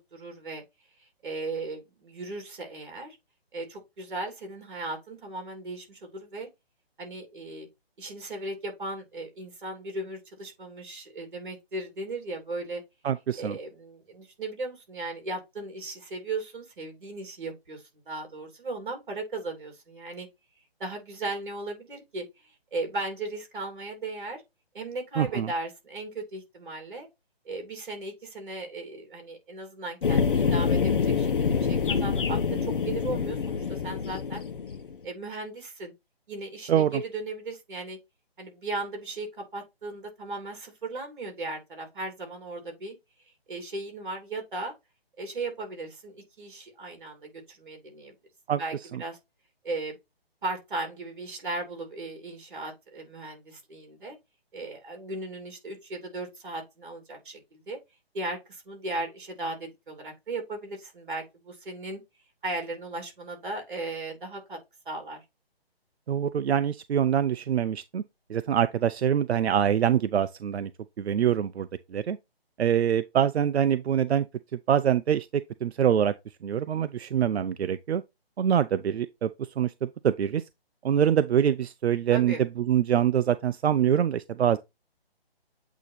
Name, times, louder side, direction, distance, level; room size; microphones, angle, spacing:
voice 1, 0.1-0.6 1.0-3.2 3.5-6.5 7.0-7.7 8.0-12.8 13.4-20.3 20.8-24.4 24.7-27.1 27.4-34.4 35.0-35.9 36.3-38.0 38.4-42.9 43.5-44.7 45.2-48.1 48.6-49.2 49.6-50.0 50.4-54.2 54.5-57.8 58.1-62.0 62.4-64.6 64.8-65.2 82.1-82.4, right 2 dB, 55° right, 3.0 m, -37 dB
voice 2, 13.0-13.6 25.2-25.5 36.7-37.0 48.5-48.6 48.9-49.0 66.1-68.0 68.3-70.7 71.0-72.2 72.6-74.3 74.5-76.1 76.4-78.0 78.4-80.4 80.8-84.6, right 9 dB, 85° right, 0.5 m, -25 dB
sound 1, 30.0-34.9, left 6 dB, 55° left, 0.9 m, -26 dB
8.2 x 2.8 x 4.1 m
hypercardioid pair, 170°, 31 cm